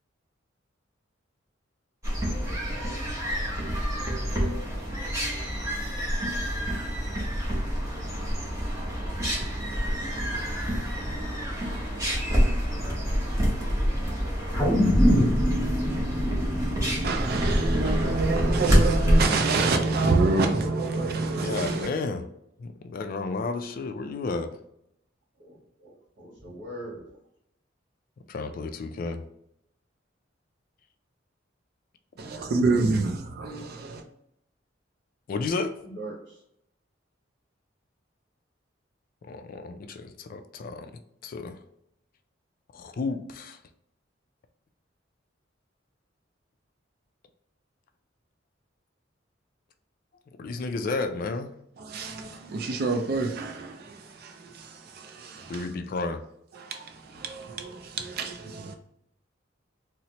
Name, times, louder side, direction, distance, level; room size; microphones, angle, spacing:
sound 1, 2.0-19.2, equal, 15° right, 0.9 m, -27 dB
sound 2, 14.5-19.0 19.5-19.6, equal, 15° left, 0.8 m, -25 dB
voice 1, 17.0-21.9 32.2-34.0 51.8-55.6 56.6-58.8, right 3 dB, 55° right, 0.4 m, -27 dB
voice 2, 21.4-22.3 22.6-24.5 28.3-29.2 35.3-35.7 39.2-40.9 41.2-41.6 42.7-43.6 50.4-51.5 55.5-56.2, left 3 dB, 50° left, 0.3 m, -32 dB
voice 3, 25.4-27.1 32.4-32.9 35.8-36.4, right 1 dB, 70° right, 1.1 m, -41 dB
4.1 x 2.0 x 2.8 m
head